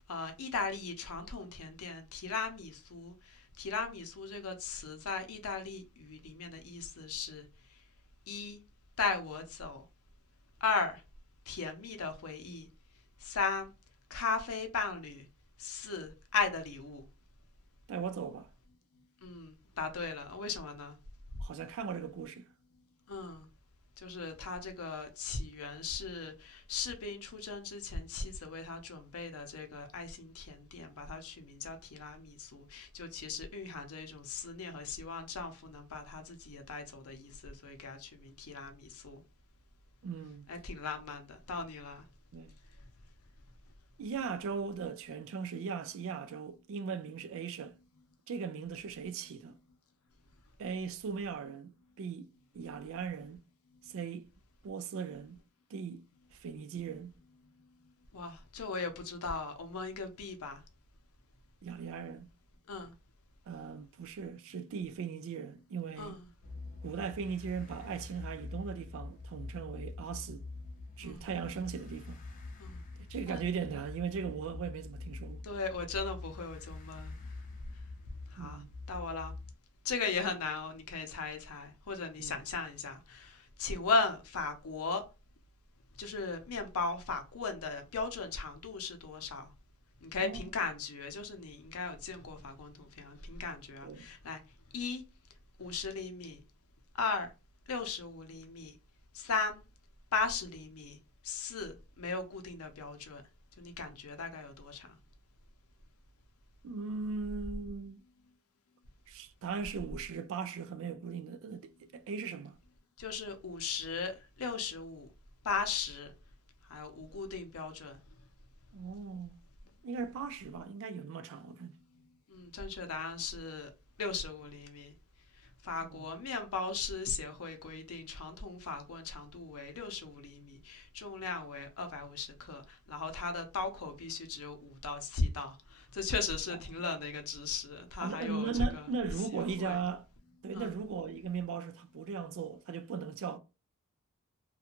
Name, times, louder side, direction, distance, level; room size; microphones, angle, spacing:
voice 1, 0.1-7.5 8.3-8.6 9.0-9.8 10.6-11.0 11.5-12.7 13.2-13.7 14.1-15.3 15.6-17.0 19.2-21.0 23.1-23.5 24.0-39.2 40.5-42.1 58.1-60.6 62.7-62.9 66.0-66.3 71.0-71.3 72.6-72.8 73.3-73.4 75.4-77.2 78.3-78.6 78.9-79.3 79.8-85.0 86.0-89.5 90.0-94.4 94.7-95.0 95.6-96.4 97.0-97.3 97.7-98.7 99.1-99.6 100.1-101.0 101.2-103.2 103.6-105.0 113.0-115.1 115.4-116.1 116.7-118.0 122.3-123.7 124.0-124.9 125.6-138.9 139.3-139.8 140.5-140.7, left 4 dB, 80° left, 0.6 m, -37 dB
voice 2, 17.9-18.5 21.4-22.5 40.0-40.5 42.3-42.5 44.0-47.7 48.3-49.6 50.6-53.4 53.8-54.3 54.6-55.4 55.7-56.1 56.3-57.1 61.6-62.3 63.5-66.2 66.8-70.5 71.0-72.2 73.1-75.4 78.4-78.7 82.2-82.4 83.7-83.8 90.2-90.5 93.8-94.1 106.6-108.0 109.1-112.6 118.7-119.4 119.8-121.8 125.8-126.1 136.5-136.6 138.0-140.0 140.4-143.4, right 6 dB, 65° right, 0.3 m, -38 dB
sound 1, 66.4-79.5, left 3 dB, 40° left, 0.5 m, -45 dB
2.4 x 2.2 x 2.8 m
head